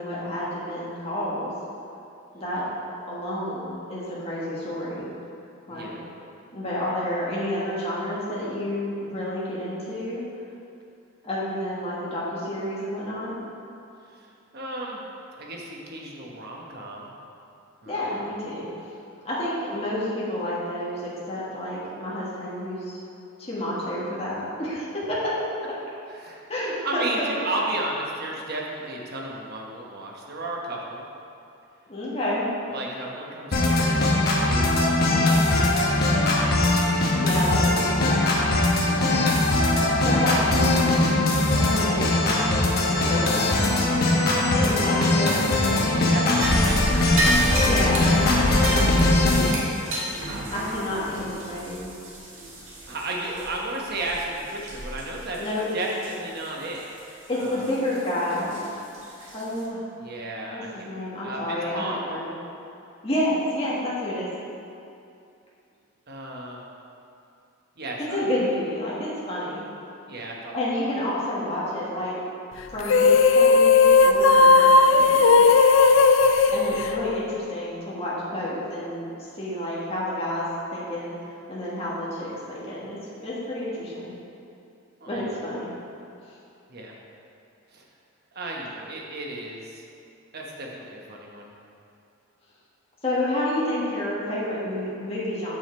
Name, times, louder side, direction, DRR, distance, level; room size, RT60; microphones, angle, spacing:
voice 1, 0.0-1.5 2.3-2.7 3.1-5.1 5.7-5.9 6.5-10.2 11.2-13.4 17.9-18.6 19.2-23.0 23.4-25.4 26.5-27.3 31.9-32.5 37.0-38.3 39.9-40.9 41.5-43.6 44.6-45.4 47.5-48.2 50.5-51.9 55.4-55.7 57.3-58.6 59.3-59.8 60.5-62.3 63.0-64.3 68.1-69.6 70.5-72.2 72.7-75.4 76.5-81.1 81.5-84.1 85.1-85.7 93.0-95.6, left 1 dB, 30° left, -7 dB, 1.4 m, -29 dB
voice 2, 5.7-6.0 14.1-15.0 15.3-17.2 17.8-18.2 26.1-26.5 26.8-31.0 32.7-36.2 39.1-39.4 40.1-40.4 46.0-47.7 48.5-50.5 52.9-55.4 55.7-56.9 57.4-57.7 60.0-60.9 61.2-62.1 66.1-66.7 67.8-68.2 70.1-70.6 85.0-85.4 86.7-86.9 87.7-87.8 88.3-89.8 90.3-91.6, right 2 dB, 50° right, -2 dB, 1.1 m, -34 dB
sound 1, 33.5-49.5, left 2 dB, 50° left, 1.0 m, -21 dB
sound 2, 46.4-53.0 53.3-53.5 54.0-54.2 54.7-55.0 55.3-55.5 56.0-56.1 58.5-58.6 59.2-59.3, equal, 75° right, 1.7 m, -26 dB
sound 3, 72.8-77.5, left 4 dB, 65° left, 0.4 m, -16 dB
7.2 x 6.3 x 4.3 m, 2.6 s
head